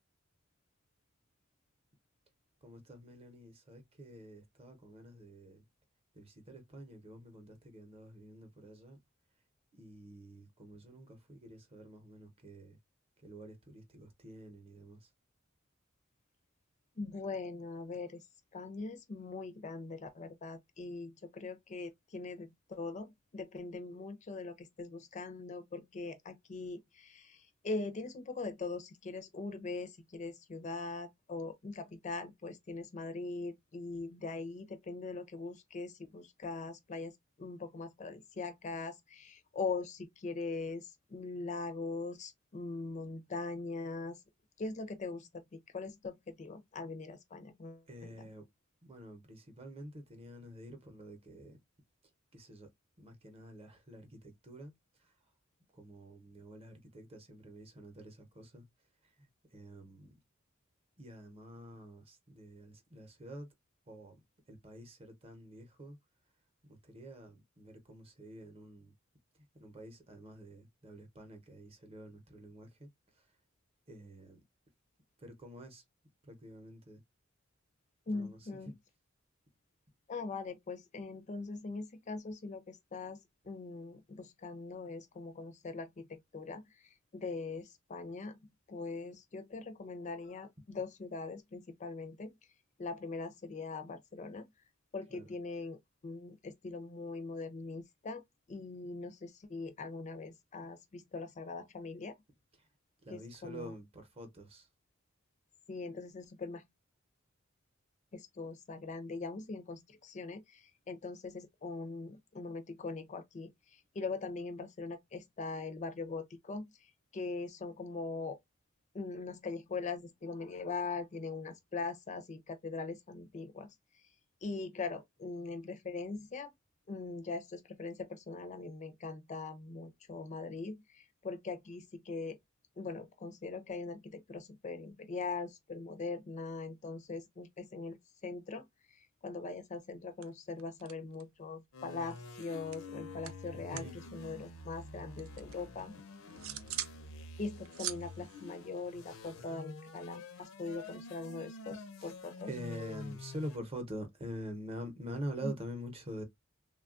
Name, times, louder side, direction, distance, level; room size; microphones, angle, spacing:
voice 1, 2.6-5.6 6.2-9.0 9.7-12.8 13.2-15.0 47.9-48.4 48.8-51.5 52.3-52.7 53.0-54.7 55.8-58.6 59.2-59.3 59.5-60.1 61.0-63.5 63.9-64.2 64.5-66.0 66.9-68.9 69.6-72.9 73.9-74.4 75.2-75.8 76.2-77.0 78.1-78.4 95.1-95.2 103.0-104.6 143.5-143.9 152.5-156.2, equal, 30° right, 0.7 m, -47 dB
voice 2, 17.0-18.2 18.5-44.2 44.6-48.3 78.1-78.8 80.1-83.2 83.5-88.4 88.7-92.3 92.8-94.4 94.9-95.8 96.0-98.2 98.5-102.1 103.1-103.7 105.7-106.6 108.1-118.4 118.9-123.7 124.4-126.5 126.9-132.4 132.8-138.6 138.9-145.9 147.4-152.5 155.4-155.5, left 3 dB, 35° left, 0.4 m, -41 dB
sound 1, 139.7-140.0 140.2-141.4 141.7-144.0 144.3-145.6 146.0-147.0 147.3-149.4, right 10 dB, 80° right, 0.4 m, -44 dB
sound 2, 141.7-153.6, left 3 dB, 90° left, 0.6 m, -48 dB
3.1 x 2.2 x 2.4 m
head